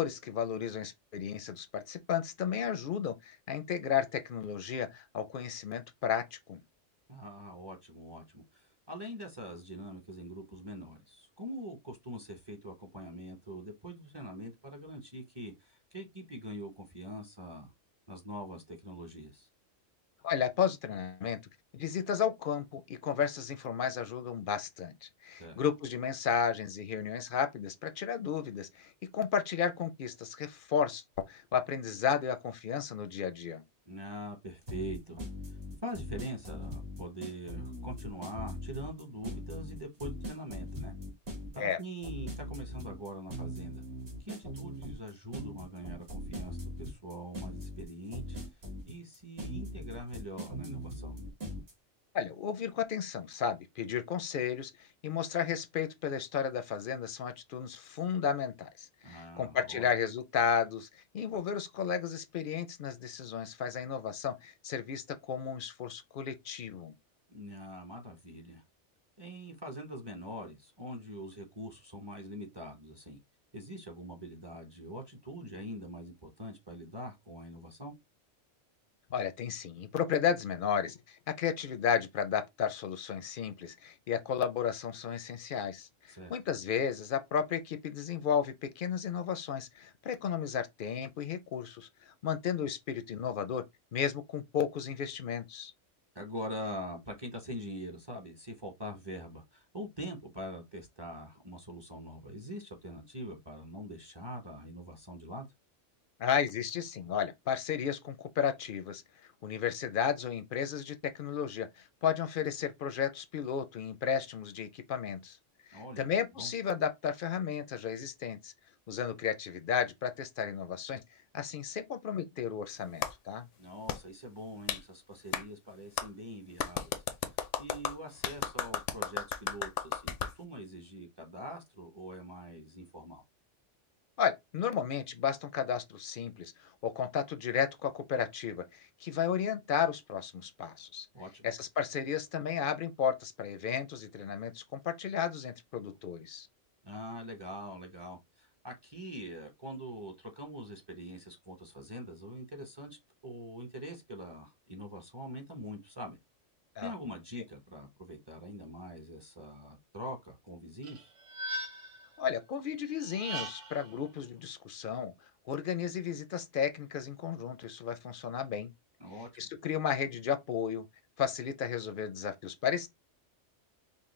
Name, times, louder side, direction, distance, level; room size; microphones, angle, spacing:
voice 1, 0.0-6.6 20.2-21.4 21.7-33.6 41.6-41.8 52.1-66.9 79.1-93.6 93.9-95.7 106.2-109.0 109.4-115.4 115.7-118.5 118.9-121.0 121.3-123.5 134.2-141.1 141.4-146.5 156.8-156.9 162.2-165.1 165.5-168.7 169.4-170.9 171.2-172.9, left 8 dB, 60° left, 0.6 m, -33 dB
voice 2, 7.1-17.7 18.1-19.5 25.4-25.6 33.9-35.2 35.5-40.9 41.5-43.8 44.2-48.4 48.8-51.2 59.0-59.9 67.3-68.6 69.2-73.2 73.5-77.9 86.1-86.3 96.1-105.5 115.7-116.1 116.4-116.5 123.6-133.2 141.1-141.5 146.8-153.0 153.2-156.2 156.8-161.1 169.0-169.3, equal, 25° right, 0.7 m, -43 dB
sound 1, 34.7-51.7, left 1 dB, 55° right, 1.9 m, -40 dB
Clapping, 123.0-123.1 123.9-124.0 124.7-124.8 125.3-125.4 126.0-126.1 126.6-130.3, left 9 dB, 90° left, 0.9 m, -34 dB
Low Ice shimmer FX, 160.8-162.1 163.0-163.9, right 1 dB, 85° right, 1.2 m, -39 dB
5.4 x 2.1 x 3.0 m
omnidirectional pair, 1.2 m